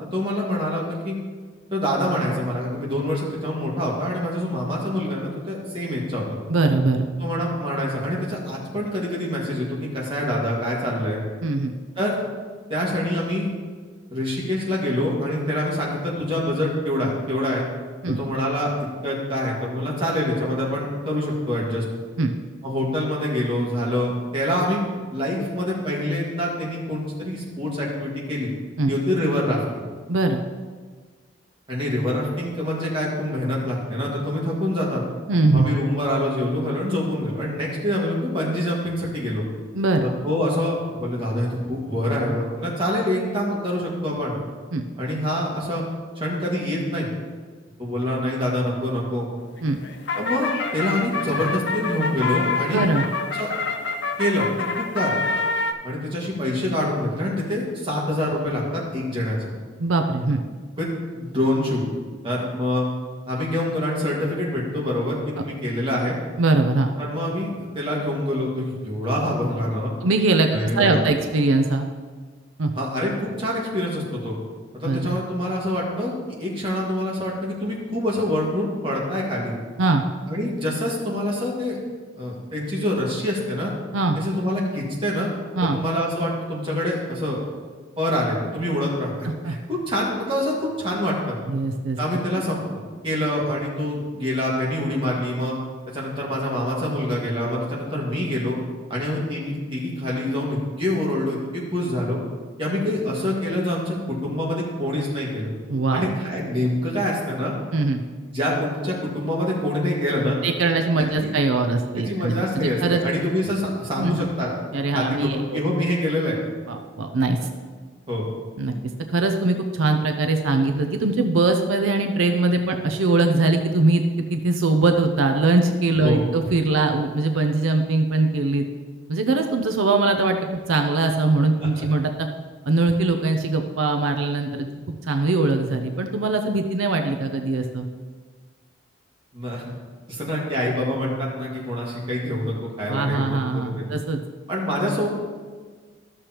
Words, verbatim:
तर तो मला म्हणाला होता, की तो दादा म्हणायचा मला, मी दोन वर्ष त्याच्याहून मोठा होता आणि माझा जो मामाचा मुलगा आहे ना, तो त्या सेम एजचा होता. बरं, बरं. तो म्हणा म्हणायचा आणि त्याचा आज पण कधी-कधी मेसेज येतो, की "कसा आहे दादा? काय चाललंय?" हं, हं. तर त्या क्षणी आम्ही ऋषिकेशला गेलो आणि त्याला मी सांगितलं, "तुझा बजेट केवढा केवढा आहे?" तर हं. तो म्हणाला, "इतकं आहे." तर मला चालेल याच्यामध्ये आपण करू शकतो ॲडजस्ट. हं. मग हॉटेलमध्ये गेलो, झालं. त्याला आम्ही लाईफमध्ये पहिल्यांदा त्यांनी कोणतीतरी स्पोर्ट्स ॲक्टिव्हिटी केली. हं. ती होती रिव्हर राफ्टिंग. बरं. आणि रिव्हर राफ्टिंग म्हणजे काय खूप मेहनत लागते ना, तर तुम्ही थकून जातात. हं. मग आम्ही रूमवर आलो, जेवलो खाल्लं आणि झोपून गेलो. आणि नेक्स्ट डे आम्ही लोकं बंजी जंपिंगसाठी गेलो. तर बरं. तो असं बोलला, "दादा हे तर खूप वर आहे." म्हटलं, "चालेल एक काम करू शकतो आपण." हं. आणि हा असा क्षण कधी येत नाही. तो बोलला, "नाही दादा नको, नको." हं. तर मग त्याला आम्ही जबरदस्ती घेऊन गेलो आणि बरं. असं केलं. खूप काय आणि त्याच्याशी पैसे काढून घेतले आणि तिथे सात हजार रुपये लागतात एक जणाचे. बापरे! हं. With drone shoot. तर मग आम्ही घेऊन गेलो आणि सर्टिफिकेट भेटतो बरोबर, की तुम्ही केलेलं आहे. बरोबर, हां. तर मग आम्ही त्याला घेऊन गेलो होतो. एवढा घाबरला ना. तुम्ही केलं का? आई कसा होता गं! एक्सपिरियन्स हा? हं. हां, अरे खूप छान एक्सपिरियन्स असतो तो. आता बरं. त्याच्यामध्ये तुम्हाला असं वाटतं, की एक क्षणात तुम्हाला असं वाटतं, की तुम्ही खूप असं वरतून पडताय खाली. हां. आणि जसंच तुम्हाला असं ते अ, त्यांची जो रस्सी असते ना, हां. तसं तुम्हाला खेचते ना, तर हां. तुम्हाला असं वाटतं तुमच्याकडे असं पर आले. तुम्ही उडत राहताय. खूप छान मतलब असं खूप छान वाटतं. Yes, yes. तर आम्ही त्याला सम केलं आणि तो गेला. त्यानी उडी मारली. मग त्याच्यानंतर माझा मामाचा मुलगा गेला. मग त्याच्यानंतर मी गेलो आणि आम्ही तिघी तिघी खाली जाऊन इतके ओरडलो, इतके खुश झालो, की आम्ही काही असं केलं, जे आमच्या कुटुंबामध्ये कोणीच नाही केलं. आणि वॉव! काय नेमकं काय असतं ना, हं, हं. ज्या तुमच्या कुटुंबामध्ये कोणी नाही केलं ना, ते करण्याची मज्जाच काही और असते. त्याची मजाच म्हणजे काही असते खरंच. आणि तुम्ही असं सा हं. सांगू शकता अरे हां, मी आधी की "हो, मी हे केलेलं आहे." वॉव! वॉव! नाईस. हो. नक्कीच. तर खरंच तुम्ही खूप छान प्रकारे सांगितलं, की तुमची बसमध्ये आणि ट्रेनमध्ये पण अशी ओळख झाली, की तुम्ही इतके तिथे सोबत होता, लंच केलं, इतकं हो. फिरला, म्हणजे बंजी जंपिंग पण केलीत. म्हणजे खरंच तुमचा स्वभाव मला तर वाटतं खूप चांगला असावा म्हणून तुमची म्हणतात ना, अनोळखी लोकांशी गप्पा मारल्यानंतर खूप चांगली ओळख झाली. पण तुम्हाला असं भीती नाही वाटली का कधी असं? मग तसं ना, की आई-बाबा म्हणतात ना, की कोणाशी काही घेऊ नको खायला, हां, काही हां, हां, नको हां. वगैरे. तसंच. पण माझ्यासोब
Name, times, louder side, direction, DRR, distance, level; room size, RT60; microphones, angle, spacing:
voice 1, 0.1-1.1 1.7-6.4 7.2-11.2 12.0-12.2 12.7-13.5 14.1-17.6 18.1-21.8 22.6-24.8 25.1-28.5 28.9-29.6 31.7-35.0 35.5-39.4 40.0-44.4 45.0-45.8 46.2-47.1 47.8-49.3 50.1-52.9 53.3-53.5 54.2-55.1 55.8-59.4 60.8-61.8 62.2-62.9 63.3-66.1 67.0-69.9 70.5-71.0 72.8-74.4 74.7-76.1 76.4-79.5 80.3-81.8 82.2-83.7 84.1-85.3 85.7-87.4 88.0-91.4 92.0-95.6 95.9-98.6 98.9-102.2 102.6-105.5 105.9-107.5 108.2-110.4 111.0-111.3 112.0-114.5 114.9-116.4 118.1-118.3 126.0-126.2 131.6-131.9 139.3-139.6 140.1-143.9 144.5-145.1, left 1 dB, 25° right, -5 dB, 1.9 m, -25 dB
voice 2, 6.5-7.1 11.4-11.7 18.0-18.2 22.2-22.3 28.8-28.9 30.1-30.4 35.3-35.7 39.7-40.1 44.7-44.8 49.6-49.8 52.7-53.1 59.8-60.4 66.4-66.9 70.0-71.9 72.6-72.7 74.8-75.2 79.8-80.0 83.9-84.2 85.6-85.8 89.2-89.6 91.5-92.0 105.7-106.1 107.7-108.0 110.4-113.0 114.0-114.3 114.7-115.6 116.7-117.4 118.6-118.7 119.1-124.0 124.3-128.7 129.1-132.3 132.6-134.7 135.1-137.9 142.9-144.2, right 3 dB, 90° right, 5 dB, 0.6 m, -21 dB
sound 1, 49.6-55.7, left 4 dB, 60° left, 0.6 m, -26 dB
13.0 x 6.7 x 3.0 m, 1.5 s
head